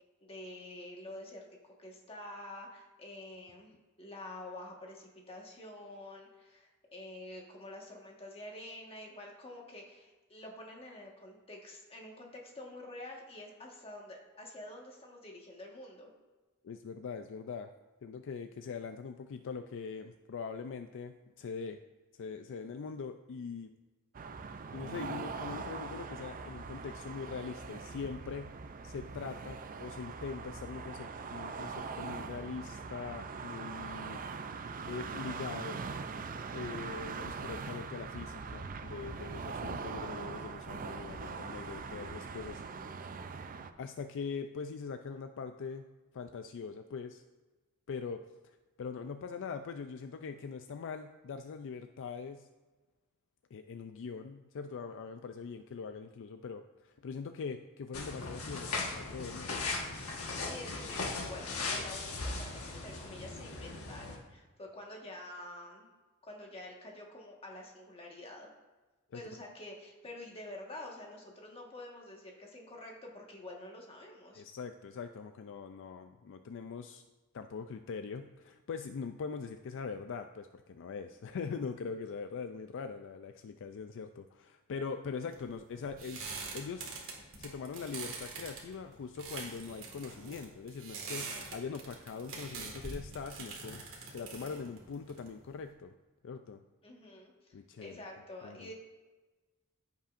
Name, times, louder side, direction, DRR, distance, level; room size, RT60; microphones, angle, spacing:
voice 1, 0.2-1.5 1.8-3.7 4.0-16.1 60.5-65.9 66.2-68.5 69.1-74.4 96.8-98.7, left 1 dB, 25° left, -1 dB, 1.5 m, -48 dB
voice 2, 16.6-17.7 18.0-21.8 22.2-23.7 24.7-28.5 28.8-34.2 34.9-35.8 36.5-42.6 43.8-45.9 46.1-47.2 47.9-48.3 48.8-52.5 53.5-59.5 69.1-69.2 74.3-77.0 77.3-86.3 86.5-86.9 87.4-95.9 96.2-96.6 97.5-98.0 98.4-98.7, left 5 dB, 60° left, 8 dB, 0.4 m, -42 dB
sound 1, 24.1-43.7, right 4 dB, 40° right, 0.4 m, -42 dB
sound 2, 57.9-64.2, left 3 dB, 80° left, 1.4 m, -38 dB
sound 3, 85.3-95.7, right 4 dB, 65° right, 1.8 m, -44 dB
15.0 x 5.5 x 2.5 m, 1.2 s
head